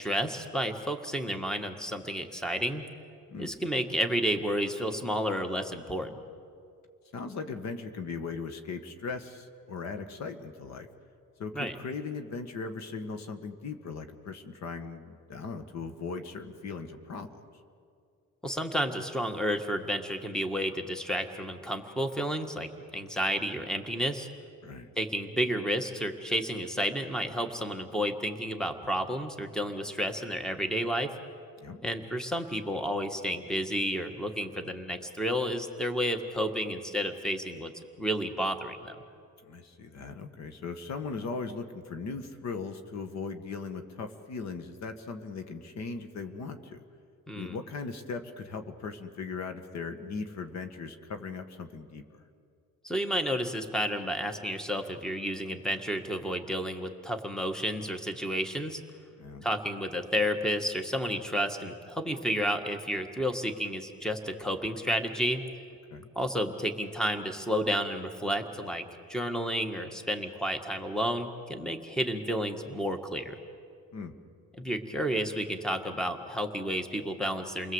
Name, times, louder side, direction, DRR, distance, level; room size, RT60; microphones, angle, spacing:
voice 1, 0.0-2.8 3.4-6.2 11.5-11.7 18.4-24.3 25.0-31.1 31.8-37.7 38.0-38.9 47.3-47.6 52.8-58.8 59.4-65.4 66.1-68.8 69.1-73.4 74.5-77.7, equal, ahead, 6 dB, 1.7 m, -31 dB
voice 2, 7.1-10.9 11.4-17.5 24.6-24.9 31.6-31.8 39.4-46.9 47.3-52.2 59.2-59.5 65.9-66.1 73.9-74.2, left 4 dB, 55° left, 7 dB, 1.8 m, -38 dB
29.5 x 21.0 x 8.0 m, 2.3 s
cardioid pair, 120°, 32 cm